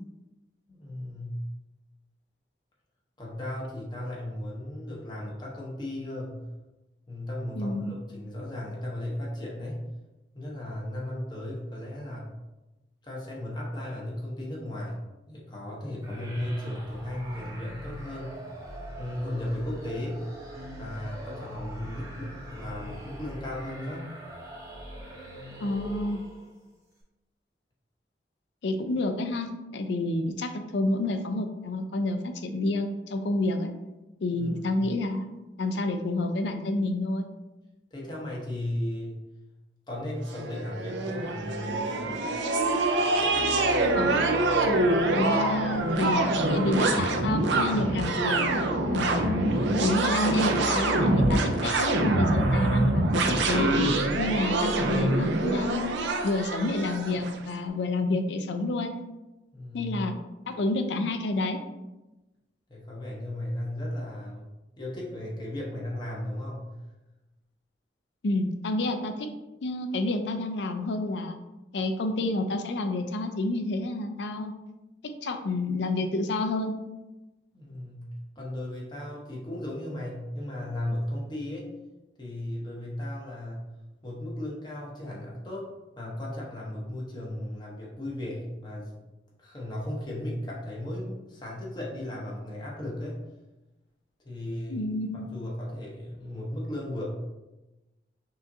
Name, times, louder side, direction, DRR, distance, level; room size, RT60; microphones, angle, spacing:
voice 1, 0.7-1.4 3.2-6.4 7.1-9.8 10.3-12.3 13.0-15.0 15.3-18.4 19.0-20.2 20.8-24.1 34.3-34.8 37.9-39.2 39.9-42.2 59.5-60.0 62.7-64.5 64.8-66.7 77.5-81.7 82.2-83.7 84.0-85.7 86.0-88.9 89.4-93.2 94.2-94.8 95.3-97.1, left 1 dB, 25° left, -4 dB, 1.0 m, -35 dB
voice 2, 7.6-7.9 25.6-26.2 28.6-33.7 34.2-35.3 35.6-37.3 43.9-44.3 45.1-46.2 46.5-48.4 48.9-49.5 49.8-53.7 54.2-55.9 56.2-58.9 59.7-60.1 60.5-61.6 68.2-69.3 69.6-71.4 71.7-74.5 75.0-76.7 94.7-95.3, left 2 dB, 75° left, 6 dB, 0.4 m, -29 dB
sound 1, 16.0-26.6, equal, 20° right, 0.9 m, -42 dB
sound 2, 40.3-57.4, right 2 dB, 85° right, 0.5 m, -25 dB
5.5 x 2.5 x 2.7 m, 1.0 s
head